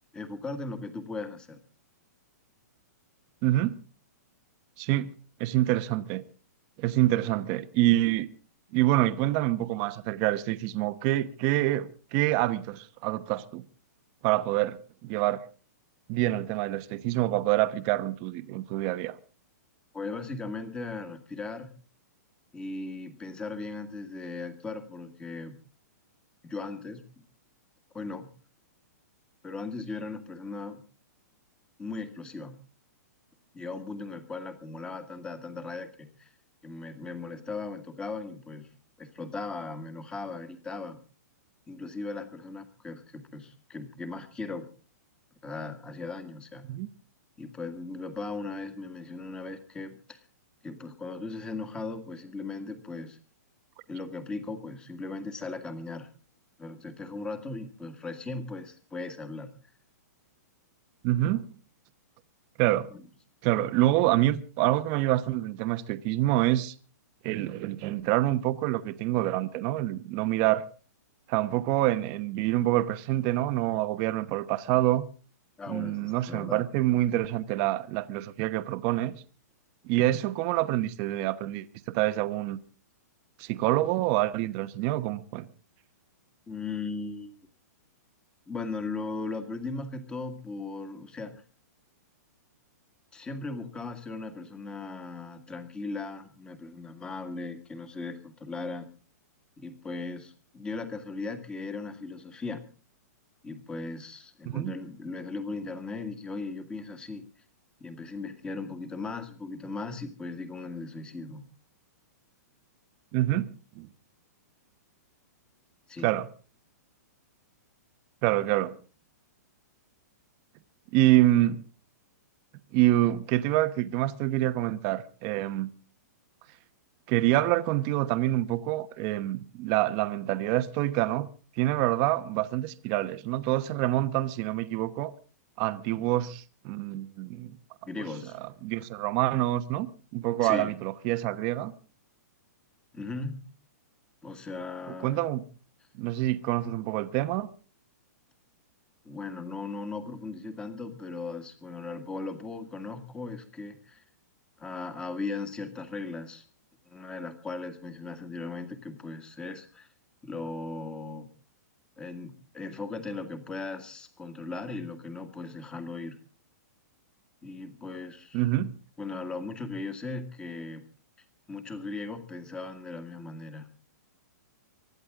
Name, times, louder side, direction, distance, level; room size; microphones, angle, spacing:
voice 1, 0.1-1.6 19.9-21.7 22.5-25.5 26.4-27.0 27.9-28.3 29.4-30.8 31.8-32.6 33.5-36.3 36.6-38.7 39.0-41.0 41.7-44.7 45.4-46.6 47.4-50.2 50.6-53.2 53.9-56.1 56.6-59.5 62.9-63.0 75.6-76.7 86.5-87.4 88.5-91.4 93.1-98.9 99.6-102.6 103.4-107.2 107.8-111.4 115.9-116.1 137.8-138.4 140.4-140.7 142.9-143.4 144.2-145.3 149.1-154.0 154.6-156.4 156.9-159.9 160.2-161.3 162.0-166.2 167.4-168.4 169.0-170.8 171.5-173.7, left 3 dB, 10° left, 1.9 m, -38 dB
voice 2, 3.4-3.7 4.8-5.1 5.4-6.2 6.8-8.3 8.7-13.6 14.2-15.4 16.1-19.2 46.7-46.9 61.0-61.4 62.6-62.9 63.4-66.7 67.2-70.6 71.3-75.0 75.7-79.1 79.8-81.7 81.9-82.6 83.4-85.5 104.5-104.7 113.1-113.5 113.8-113.9 116.0-116.3 118.2-118.7 120.9-121.6 122.7-125.7 127.1-131.3 131.6-135.1 135.6-137.6 138.6-141.7 145.0-145.4 146.0-147.5 168.3-168.7, right 15 dB, 30° right, 1.1 m, -26 dB
24.5 x 13.5 x 3.7 m
hypercardioid pair, 160°, 9 cm